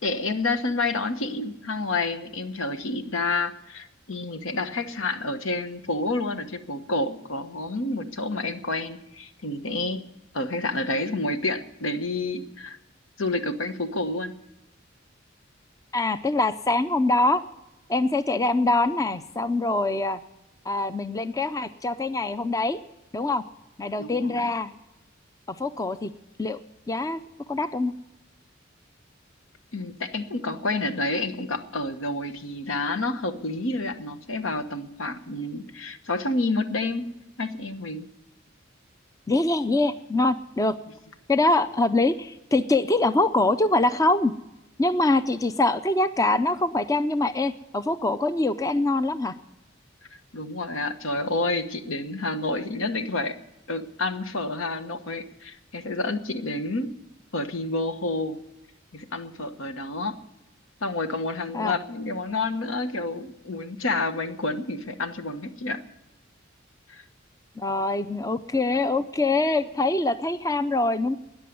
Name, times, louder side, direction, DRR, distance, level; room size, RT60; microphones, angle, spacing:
voice 1, 0.0-10.0 10.3-12.8 13.2-14.3 24.0-24.5 29.7-37.1 37.4-38.1 50.3-53.4 53.7-56.9 57.3-58.4 58.9-60.1 60.8-65.8 66.9-67.0, left 2 dB, 75° left, 10 dB, 1.2 m, -29 dB
voice 2, 15.9-17.4 17.9-20.2 20.7-22.8 23.1-23.4 23.8-24.8 25.5-26.1 26.4-26.6 26.9-27.2 27.5-27.9 39.3-40.8 41.3-44.3 44.8-49.4 61.5-61.8 67.6-71.2, left 2 dB, 15° left, 12 dB, 0.5 m, -24 dB
14.0 x 10.0 x 9.5 m, 0.95 s
head